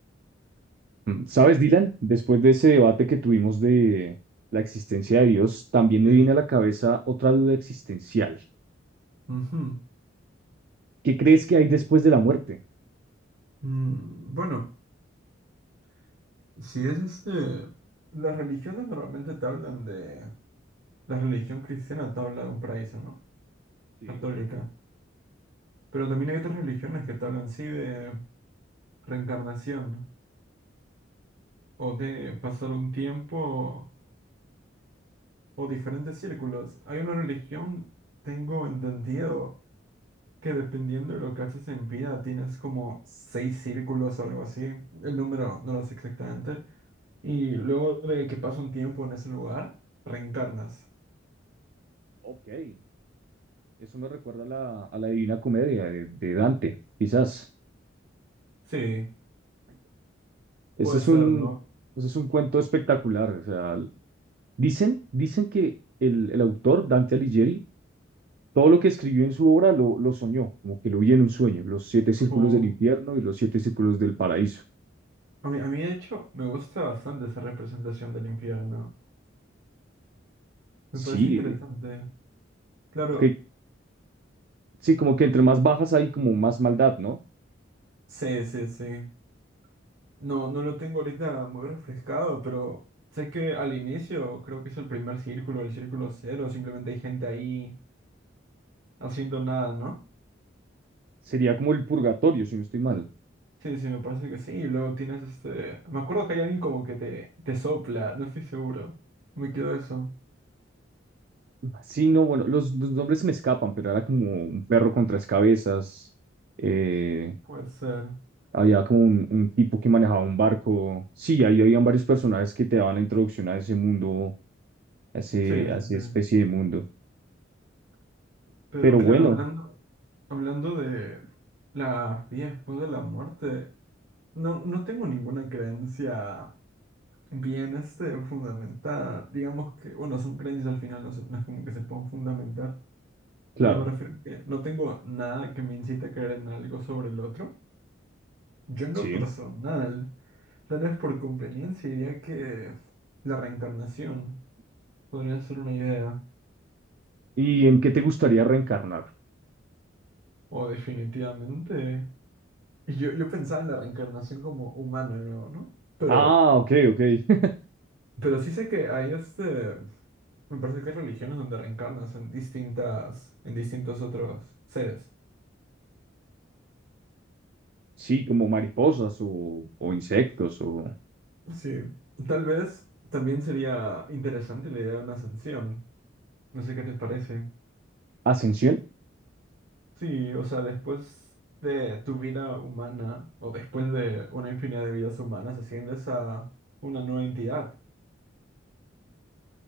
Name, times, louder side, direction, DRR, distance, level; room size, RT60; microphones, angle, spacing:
voice 1, 1.1-4.1 4.5-8.4 11.0-12.6 24.0-24.2 52.2-52.7 53.9-56.7 57.0-57.4 60.8-61.5 62.0-63.9 64.6-65.7 66.0-67.6 68.6-74.6 81.0-81.6 83.2-83.3 84.8-87.2 101.3-103.0 111.6-116.1 116.6-117.3 118.5-124.3 125.1-126.8 128.8-129.4 143.6-143.8 149.0-149.2 157.4-159.0 166.1-167.4 178.0-180.9 188.3-188.8, right 4 dB, 50° right, 6 dB, 0.3 m, -22 dB
voice 2, 9.3-9.8 13.6-14.6 16.6-17.7 18.1-20.3 21.1-23.2 24.1-24.7 25.9-28.2 29.1-30.0 31.8-33.8 35.6-37.8 38.2-39.5 40.4-43.0 43.3-46.6 47.2-49.7 50.1-50.8 58.7-59.1 60.8-61.5 72.3-72.7 75.4-78.9 80.9-82.1 82.9-83.2 88.1-89.1 90.2-92.8 93.1-97.7 99.0-100.0 103.6-108.9 109.4-110.1 117.5-118.2 125.4-126.1 128.7-129.6 130.3-131.2 131.7-133.7 134.3-136.5 137.3-142.7 143.6-147.5 148.7-150.0 150.7-152.8 153.2-154.4 155.1-156.2 160.5-162.1 162.9-165.7 166.0-166.3 168.2-169.9 170.5-174.4 174.7-175.0 181.5-181.9 182.2-182.8 183.1-185.8 186.5-187.5 190.0-191.1 191.6-196.5 196.8-197.7, right 2 dB, 75° right, -3 dB, 1.0 m, -31 dB
6.7 x 2.3 x 3.2 m, 0.31 s
head